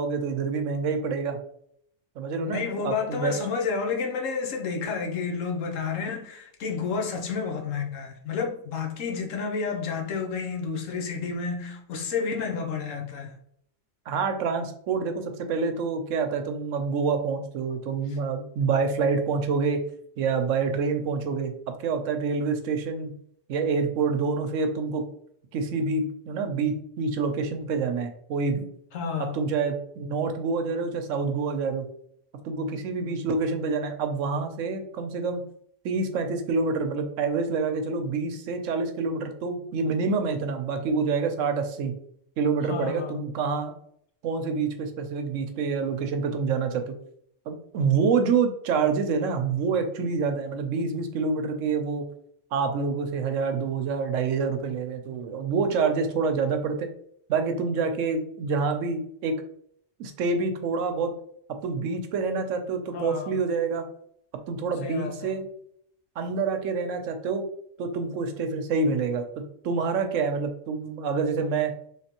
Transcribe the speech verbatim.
होगे तो इधर भी महंगा ही पड़ेगा, समझ रहे हो ना। नहीं वो बात अब तो मैं मैं समझ रहा हूँ, लेकिन मैंने इसे देखा है कि लोग बता रहे हैं कि गोवा सच में बहुत महंगा है। मतलब बाकी जितना भी आप जाते हो कहीं दूसरी सिटी में, उससे भी महंगा पड़ जाता है। हाँ ट्रांसपोर्ट देखो, सबसे पहले तो क्या आता है, तुम अब गोवा पहुंचते हो तुम बाय फ्लाइट पहुंचोगे या बाय ट्रेन पहुंचोगे। अब क्या होता है, रेलवे स्टेशन या एयरपोर्ट दोनों से अब तुमको किसी भी है ना बीच बीच लोकेशन पे जाना है कोई भी। अब हाँ तुम चाहे नॉर्थ गोवा जा रहे हो चाहे साउथ गोवा जा रहे हो, अब तुमको किसी भी बीच लोकेशन पे जाना है। अब वहां से कम से कम तीस पैंतीस किलोमीटर, मतलब एवरेज लगा के चलो बीस से चालीस किलोमीटर, तो ये मिनिमम है इतना, बाकी वो जाएगा साठ अस्सी किलोमीटर हाँ पड़ेगा। हाँ तुम कहाँ कौन से बीच पे, स्पेसिफिक बीच पे या लोकेशन पे तुम जाना चाहते हो। अब वो जो चार्जेस है ना वो एक्चुअली ज्यादा है, मतलब बीस बीस किलोमीटर के वो आप लोगों से हजार दो हजार ढाई हजार रुपये ले रहे हैं, तो वो चार्जेस थोड़ा ज्यादा पड़ते हैं। बाकी तुम जाके जहाँ भी एक स्टे भी थोड़ा बहुत, अब तुम बीच पे रहना चाहते हो तो कॉस्टली हो हाँ। जाएगा। अब तुम थोड़ा सही बीच बात है। से अंदर आके रहना चाहते हो तो तुमको स्टे फिर सही मिलेगा। तो तुम्हारा क्या है, मतलब तुम अगर जैसे मैं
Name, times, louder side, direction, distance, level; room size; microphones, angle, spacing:
voice 1, 0.0-1.4 2.2-3.3 14.1-19.8 20.2-21.5 21.8-23.1 23.5-25.0 25.5-28.6 29.3-31.9 32.4-35.4 35.8-41.9 42.4-43.7 44.2-46.9 47.5-52.0 52.5-56.9 57.3-59.4 60.0-61.1 61.6-63.9 64.5-65.5 66.2-67.4 67.8-71.7, right 4 dB, 80° right, 1.0 m, -27 dB
voice 2, 2.4-13.4 28.9-29.4 42.7-43.2 62.9-63.4 64.8-65.4, left 5 dB, 80° left, 1.1 m, -30 dB
3.5 x 3.2 x 2.9 m
omnidirectional pair, 1.3 m